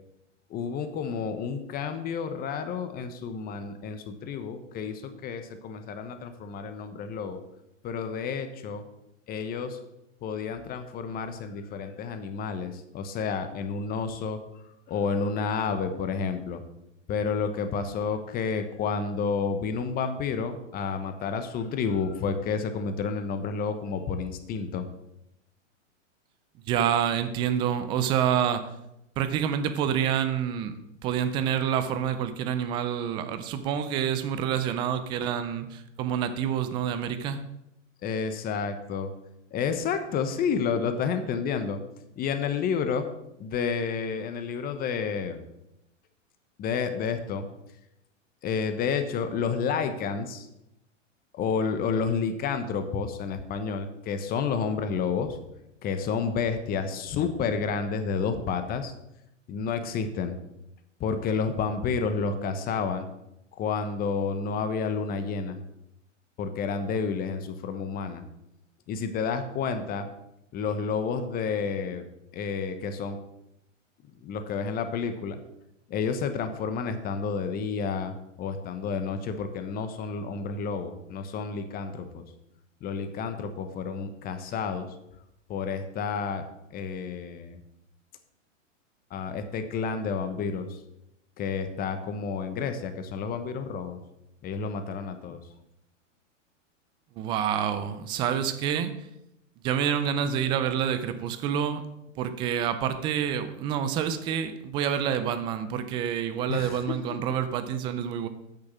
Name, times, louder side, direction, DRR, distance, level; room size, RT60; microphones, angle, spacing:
voice 1, 0.5-7.4 7.8-8.8 9.3-9.8 10.2-16.6 17.1-24.9 38.0-39.1 39.5-41.8 42.2-43.1 43.4-45.4 46.6-47.4 48.4-50.5 51.3-55.4 55.8-58.9 59.5-60.4 61.0-63.1 63.6-65.6 66.4-68.2 68.9-70.1 70.5-72.1 72.3-73.2 74.2-75.4 75.9-82.2 82.8-84.9 85.5-86.4 86.7-87.6 89.1-90.8 91.4-94.0 94.4-95.4 106.5-107.0, left 5 dB, 25° left, 9 dB, 1.0 m, -30 dB
voice 2, 26.7-28.7 29.2-30.7 31.0-37.4 97.2-98.9 99.6-101.8 102.2-108.3, right 9 dB, 15° right, 10 dB, 0.3 m, -27 dB
8.7 x 6.5 x 6.2 m, 0.85 s
hypercardioid pair, 120°, 38 cm